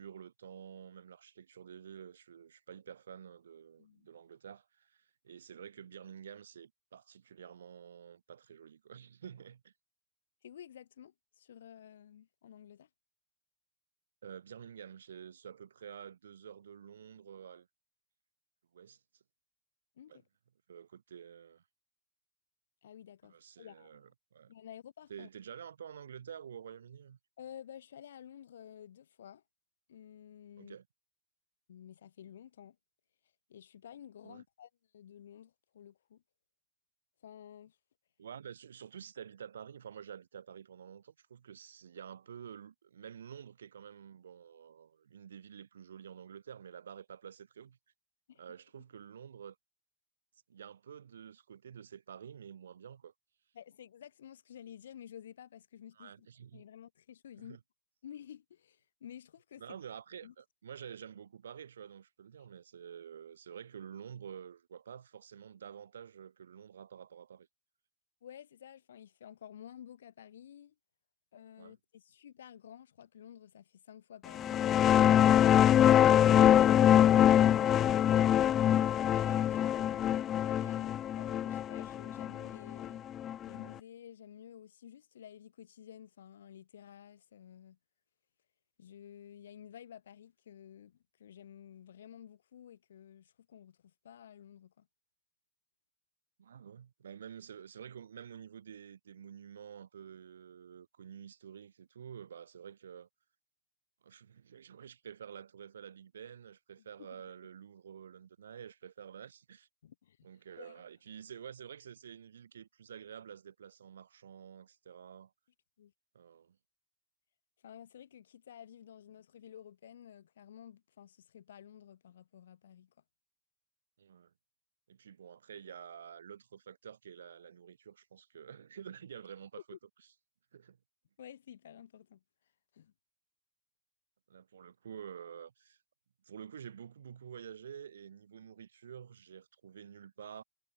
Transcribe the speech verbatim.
le temps, même l'architecture des villes, je, je suis pas hyper fan de, de l'Angleterre. Et c'est vrai que Birmingham, c'est particulièrement pas très joli, quoi. C'est où exactement sur, heu, en Angleterre? Euh, Birmingham, c'est c'est à peu près à deux heures de Londres, à l'ouest, ouais, OK. euh, côté. euh, Ah oui, d'accord. euh, c'est, Il y a euh, ouais. il y a un aéroport quand T'es même. t'es déjà allé un peu en Angleterre ou au Royaume-Uni? hein Heu, bah, je suis allée à Londres, heu, deux fois, mmh, Ok. mais ça fait longtemps et je suis pas une Ouais. grande fan de Londres pour le coup. Enfin, Ouais, bah, su- surtout si tu habites à Paris. Enfin, moi, j'ai habité à Paris pendant longtemps. Je trouve que c'est- il y a un peu, même Londres, qui est quand même bon, euh, une des villes les plus jolies en Angleterre, mais la barre est pas placée très haut. Euh, je trouve que Londres, il y a un peu de ce côté de c'est Paris, mais moins bien, quoi. bah, c'est exactement ce que j'allais dire, mais j'osais pas parce que je me suis dit: «C'est Ouais. c'est vraiment très chauvin». Mais mais je trouve que c'est Non, mais après, euh, moi, j'ai- j'aime beaucoup Paris, tu vois, donc je peux le dire, mais c'est euh, c'est vrai que Londres, euh, je vois pas forcément davantage que Londres a par rapport à Paris. ouais, c'est ça, enfin, il fait encore moins beau qu'à Paris, heu, Ouais. c'est super grand. Je crois que Londres, ça fait cinq fois Paris. Voilà, j'ai j'aime mieux les les musées, j'aime mieux aussi juste la vie quotidienne, enfin, les terrasses, heu, je il y a une vibe à Paris que que j'aime vraiment beaucoup et que je trouve qu'on retrouve pas à Londres, quoi. Ah ouais. Bah, même, c'est c'est vrai que même au niveau des, des monuments un peu euh, connus, historiques et tout, euh, bah, c'est vrai que je, je- ouais, je préfère la Tour Eiffel à Big Ben, je préfère euh, le Louvre au London Eye, je préfère la... Donc, Ouais, euh, et puis, c'est ouais, c'est vrai que c'est c'est une ville qui est plus agréable à se déplacer en marchant, et cetera. je trouve. Euh, Enfin, c'est vrai que quitte à vivre dans une autre ville européenne, heu, clairement, enfin, ce serait pas Londres par rapport à Paris, quoi. ouais. Et puis, bon, après, il y a l'autre facteur qui est la, la nourriture. Je pense que il y a vraiment pas photo. Ouais, c'est hyper important. Là, pour le coup, euh, Pour le coup, j'ai beaucoup, beaucoup voyagé et niveau nourriture, j'ai retrouvé nulle part.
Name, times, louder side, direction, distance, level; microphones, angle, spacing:
voice 1, 0.0-9.7 14.2-17.7 18.7-19.0 20.1-20.2 20.7-21.6 23.3-24.5 25.1-27.2 30.6-30.8 34.2-34.4 38.2-47.8 48.4-49.6 50.5-53.1 56.0-56.6 57.4-57.6 59.6-67.5 71.6-71.7 96.4-103.1 104.0-109.7 110.2-115.3 116.1-116.6 124.0-124.3 124.9-129.6 130.5-130.8 134.3-135.8 136.3-140.4, right 8 dB, 65° right, 2.5 m, -49 dB
voice 2, 3.8-4.1 10.4-12.9 20.0-20.2 22.8-24.1 24.5-25.3 27.4-29.4 29.9-30.8 31.7-32.8 33.5-36.2 37.2-37.8 48.3-48.4 53.5-56.3 56.5-57.6 58.0-59.6 60.2-60.3 68.2-70.7 71.3-74.8 78.8-83.0 83.5-87.8 88.8-94.9 106.8-106.9 107.2-107.3 109.8-110.3 110.6-110.8 115.8-115.9 117.6-122.9 129.7-129.8 131.2-132.2 132.7-132.9, left 9 dB, 65° left, 2.7 m, -52 dB
sound 1, 74.3-83.7, left 10 dB, 30° left, 0.3 m, -24 dB
figure-of-eight pair, 90°, 0 cm